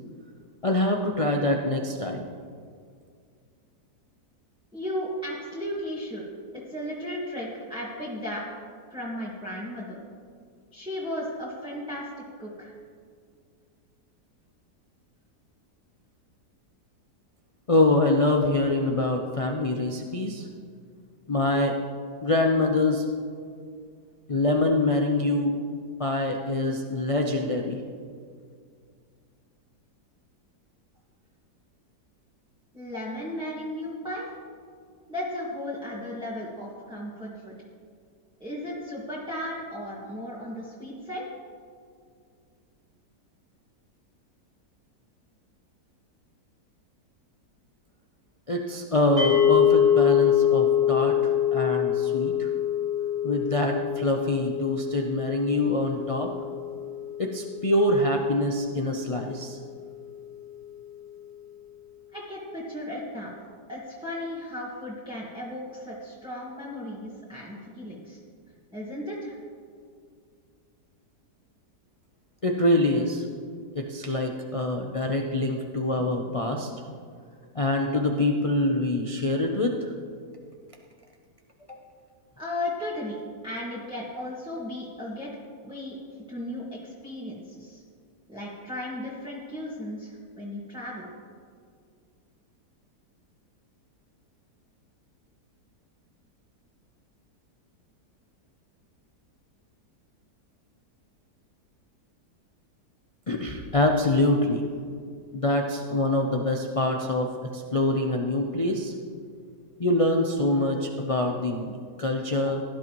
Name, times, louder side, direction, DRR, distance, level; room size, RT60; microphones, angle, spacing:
voice 1, 0.6-2.3 17.7-20.5 21.3-21.7 22.2-23.0 24.3-25.6 26.0-27.8 48.5-52.5 53.2-56.3 57.2-59.6 72.4-73.2 73.7-76.9 77.5-79.9 81.7-81.8 103.3-104.6 105.3-108.9 109.8-112.6, left 1 dB, 50° left, 2 dB, 0.4 m, -25 dB
voice 2, 4.7-6.3 6.5-8.4 8.9-10.0 10.7-12.1 12.4-12.8 32.7-34.3 35.1-37.5 38.4-41.3 62.1-63.3 63.7-68.2 68.7-69.4 82.4-85.3 85.6-86.0 86.3-87.8 88.3-91.1, left 1 dB, 5° right, -8 dB, 1.6 m, -35 dB
sound 1, 49.2-59.5, left 9 dB, 50° right, 2.5 m, -25 dB
17.0 x 11.0 x 3.0 m, 2.1 s
omnidirectional pair, 1.8 m